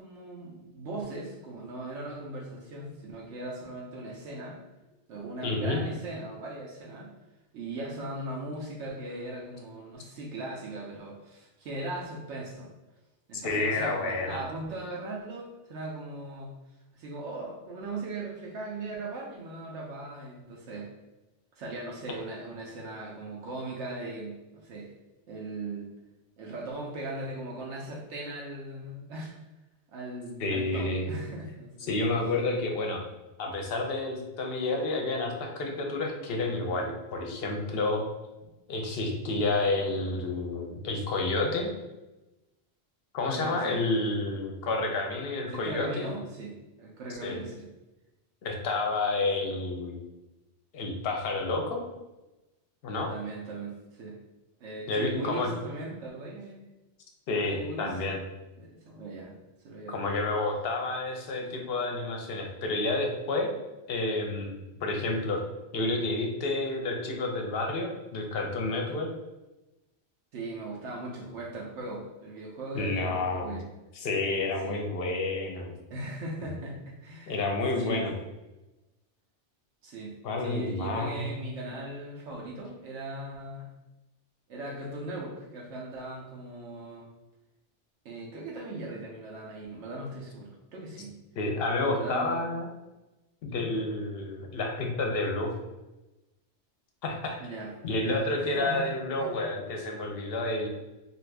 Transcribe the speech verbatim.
como voces, como no era una conversación, sino que era solamente una escena, una gran Ujú. escena o varias escenas, y ya sonando una música que era como, no sé si clásica, pero generaba suspenso. Sí, Entonces, no era sé, pues, estaba a buena. punto de agarrarlo, sonaba como, así como, oh, una música que reflejaba que me iba a atrapar y me atrapaba, y entonces salía, no sé, una, una escena como cómica de, no sé, el, el ratón pegándole como con una sartén al, al, al Tommy. Sí, sí, Entonces, yo me acuerdo que, bueno, a pesar del Tommy Jerry, habían hartas caricaturas que eran iguales. Por ejemplo, existía el, el coyote, ¿cómo se ya, llama? sí. El correcamino y el ¿El coyote. correcamino? Sí, el correcamino, Sí. sí. Estaba el, el pájaro loco, ¿o no? También, también, sí. Eh, Ya Chicken vi como, Wings también, ¿te acordás que Chicken sí, Wings? también. Eh, se me veía, se me veía Como que también. me gustaba ese tipo de animaciones, pero ya después, eh, por ejemplo, yo creo que viste Los Chicos del Barrio, del Cartoon Network. Sí, me gustaba mucho jugar hasta el juego. El videojuego creo que nunca lo No, jugué. sí, era muy Sí. bueno, era muy bueno. Sí, sí. ¿Cuál Sí, yo creo más? que mi canal favorito era, era Cartoon Network, que al final daban como... eh, creo que también Jerry también lo daban ahí, en verdad no estoy seguro. Creo que sí. Sí, a mí me Pero daban... gustaba del, las pistas de Blue. Ya, Y el ya, otro que era de Blue, weón, que se me olvidó,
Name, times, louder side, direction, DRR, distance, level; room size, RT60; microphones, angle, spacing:
voice 1, 0.0-4.6 5.1-7.1 7.5-12.7 13.3-16.5 16.9-20.9 21.6-24.9 25.3-25.9 26.4-29.3 29.9-31.9 43.3-43.8 44.1-44.2 45.5-46.5 46.8-47.7 53.1-54.2 54.6-56.6 57.5-57.9 58.6-59.3 59.6-60.0 68.9-69.0 70.3-73.6 74.6-74.8 75.9-77.4 77.7-78.0 79.8-80.1 80.4-83.7 84.5-87.1 88.0-91.1 91.7-92.4 93.5-93.7 97.4-97.7 98.0-99.5, right 2 dB, 85° right, -2 dB, 0.9 m, -39 dB
voice 2, 5.4-5.8 13.3-14.4 30.4-31.1 31.9-33.0 33.4-38.0 38.7-41.7 43.1-46.1 47.2-47.4 48.4-50.0 50.7-51.8 52.8-53.1 54.9-55.5 57.3-58.2 59.9-63.5 63.9-65.4 65.7-69.1 72.7-73.6 74.0-75.7 76.4-76.5 77.3-78.1 80.2-81.3 91.4-92.7 93.4-95.6 97.0-97.5 97.8-100.7, left 2 dB, 60° left, 2 dB, 0.7 m, -30 dB
2.6 x 2.5 x 3.2 m, 1.0 s
omnidirectional pair, 1.2 m